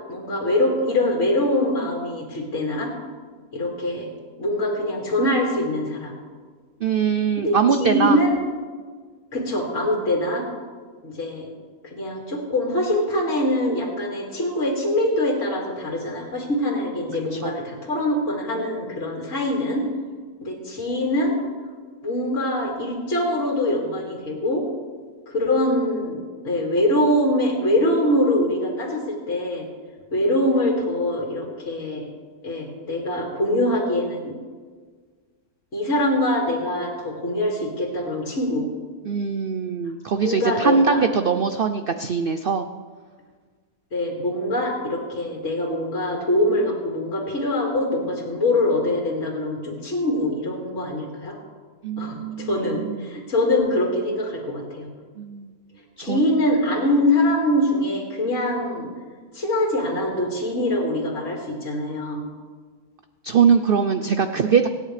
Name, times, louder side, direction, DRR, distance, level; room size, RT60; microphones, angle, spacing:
voice 1, 0.1-2.9 3.5-4.1 4.4-6.1 7.4-8.3 9.3-10.5 11.0-11.5 11.8-19.8 20.4-21.3 22.0-24.6 25.3-29.7 30.1-32.1 32.4-34.3 35.7-38.6 40.2-41.0 43.9-51.4 52.0-54.9 56.0-58.9 59.3-62.3, left 1 dB, 50° left, -2 dB, 2.5 m, -23 dB
voice 2, 6.8-8.2 17.3-17.5 39.0-42.7 51.8-53.2 55.2-55.5 56.0-56.3 63.2-64.7, right 6 dB, 85° right, 9 dB, 0.4 m, -22 dB
26.0 x 9.9 x 3.4 m, 1.5 s
omnidirectional pair, 1.7 m